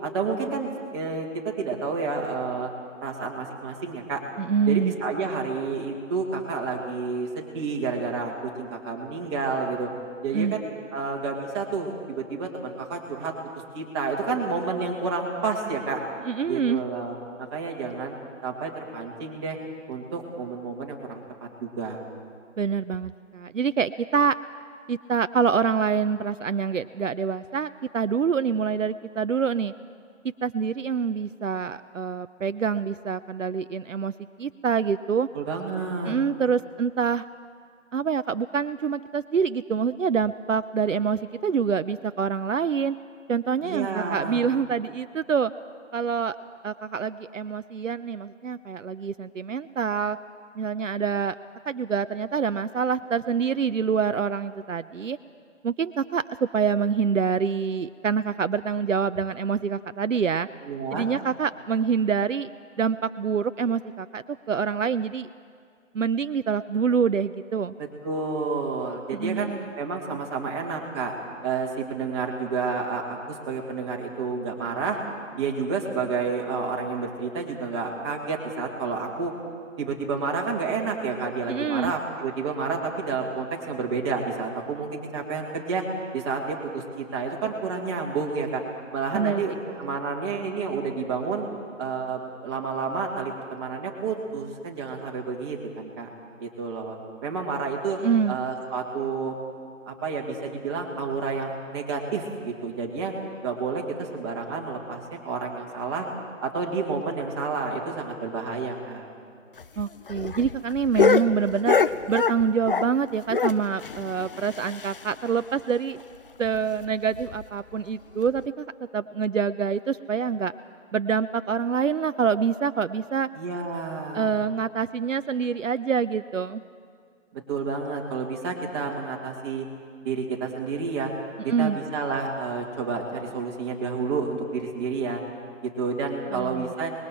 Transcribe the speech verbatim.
Atau mungkin kan, eee, kita tidak tahu ya, eee, perasaan masing-masing ya, Kak. Jadi Mhm. bisa aja hari itu Kakak lagi sedih gara-gara kucing Kakak meninggal gitu. Jadinya Mmm. kan, eee, nggak bisa tuh tiba-tiba teman Kakak curhat putus cinta, itu kan momen yang kurang pas ya, Kak, gitu Mhm. loh. Makanya jangan sampai terpancing deh untuk momen-momen yang kurang tepat juga. Bener banget sih, Kak. Jadi kayak kita kita kalau orang lain perasaannya nggak nggak dewasa, kita dulu nih, mulai dari kita dulu nih. Kita sendiri yang bisa, eee, pegang, bisa kendaliin emosi kita gitu. Betul banget. Mhm, terus entah apa ya, Kak, bukan cuma kita sendiri gitu, maksudnya dampak dari emosi kita juga bisa ke orang lain. Contohnya yang Iya. Kakak bilang tadi itu tuh, kalau, eee, Kakak lagi emosian nih, maksudnya kayak lagi sentimental, misalnya ada Kakak juga ternyata ada masalah tersendiri di luar orang itu tadi, mungkin Kakak supaya menghindari karena Kakak bertanggung jawab dengan emosi Kakak tadi ya, Iya. jadinya Kakak menghindari dampak buruk emosi Kakak tuh ke orang lain, jadi mending ditolak dulu deh gitu. Betul, jadinya kan Mhm. memang sama-sama enak, Kak. Eee, si pendengar juga a aku sebagai pendengar itu nggak marah, dia juga sebagai, eee, orang yang bercerita juga nggak kaget di saat kalau aku tiba-tiba marah kan nggak enak ya, Kak. Dia lagi Mhm. marah, aku tiba-tiba marah tapi dalam konteks yang berbeda. Di saat aku mungkin kecapean kerja, di saat dia putus cinta, itu kan kurang nyambung ya, Kak. Malahan Bener nanti sih, Kak. pertemanannya ini yang udah dibangun, eee, lama-lama tali pertemanannya putus, kan jangan sampai begitu kan, Kak, gitu loh. Memang marah itu, Mhm. eee, suatu apa ya, bisa dibilang aura yang negatif gitu. Jadinya nggak boleh kita sembarangan melepasnya ke orang yang salah atau di momen yang salah, itu sangat berbahaya, Kak. Oke, jadi Kakak nih memang bener-bener bertanggung jawab banget ya, Kak, sama, eee, perasaan Kakak, terlepas dari senegatif apa pun itu, tapi Kakak tetap ngejaga itu supaya nggak berdampak ke orang lain lah kalau bisa kalau bisa, Iya. eee, ngatasinnya sendiri aja gitu. Betul banget, kalau bisa kita mengatasi diri kita sendiri ya, kita Mhm. bisalah, eee, coba cari solusinya dahulu untuk diri sendiri ya, gitu. Dan kalau Bener. bisa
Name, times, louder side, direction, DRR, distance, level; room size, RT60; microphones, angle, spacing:
voice 1, 0.0-2.7 3.0-4.2 4.7-8.3 8.6-9.9 10.2-10.6 10.9-13.3 13.7-16.0 16.5-18.2 18.4-19.6 19.9-21.2 21.6-22.0 35.3-36.1 43.6-44.5 60.6-61.1 67.8-69.5 69.7-71.1 71.4-75.0 75.3-79.3 79.8-85.8 86.1-88.6 88.9-91.5 91.8-96.1 96.4-98.0 98.3-99.4 99.8-103.1 103.4-106.1 106.4-109.1 123.4-124.4 127.5-129.7 130.0-131.1 131.4-135.2 135.8-136.9, right 4 dB, 20° right, -1 dB, 2.1 m, -30 dB
voice 2, 4.4-4.9 10.3-10.5 16.3-16.8 22.6-24.4 24.9-29.7 30.4-34.1 34.4-35.3 36.0-37.3 37.9-42.9 43.3-45.5 45.9-46.4 46.6-50.2 50.6-51.3 51.7-55.2 55.6-56.2 56.5-60.5 60.9-62.5 62.8-65.3 65.9-67.7 69.1-69.7 81.5-81.9 89.1-89.4 89.7-90.0 98.0-98.4 109.8-111.8 112.1-116.0 116.4-118.7 118.9-120.5 120.9-123.3 124.1-126.6 131.5-131.8 136.3-136.7, right 6 dB, 75° right, 13 dB, 0.6 m, -26 dB
sound 1, 109.6-113.0 113.3-115.3 115.6-115.7 116.0-116.1 116.5-116.6 117.1-117.4 118.3-118.4, left 5 dB, 45° left, 0.6 m, -25 dB
29.5 x 20.5 x 4.4 m, 2.2 s
figure-of-eight pair, 150°, 39 cm